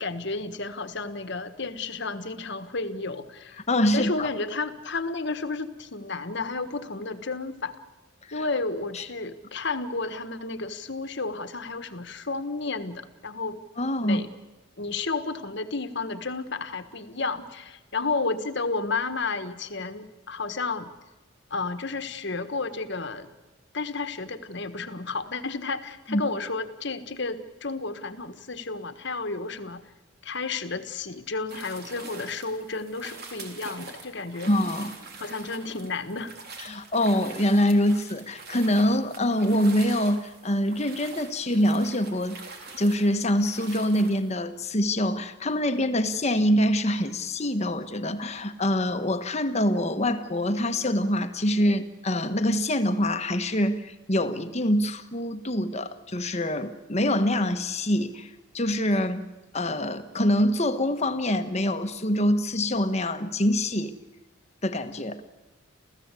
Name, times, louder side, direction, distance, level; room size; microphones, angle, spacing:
voice 1, 0.0-7.8 8.3-13.6 14.0-14.3 14.8-20.9 21.5-23.3 23.7-29.8 30.2-34.6 35.2-36.4, left 3 dB, 55° left, 1.5 m, -32 dB
voice 2, 3.7-4.3 8.3-8.4 8.9-9.0 13.8-14.2 26.1-26.2 34.5-34.9 36.6-42.4 42.8-59.3 59.5-63.9 64.6-65.2, left 1 dB, 30° left, 1.4 m, -25 dB
sound 1, 31.5-44.3, right 3 dB, 50° right, 3.5 m, -44 dB
29.0 x 15.5 x 8.4 m
head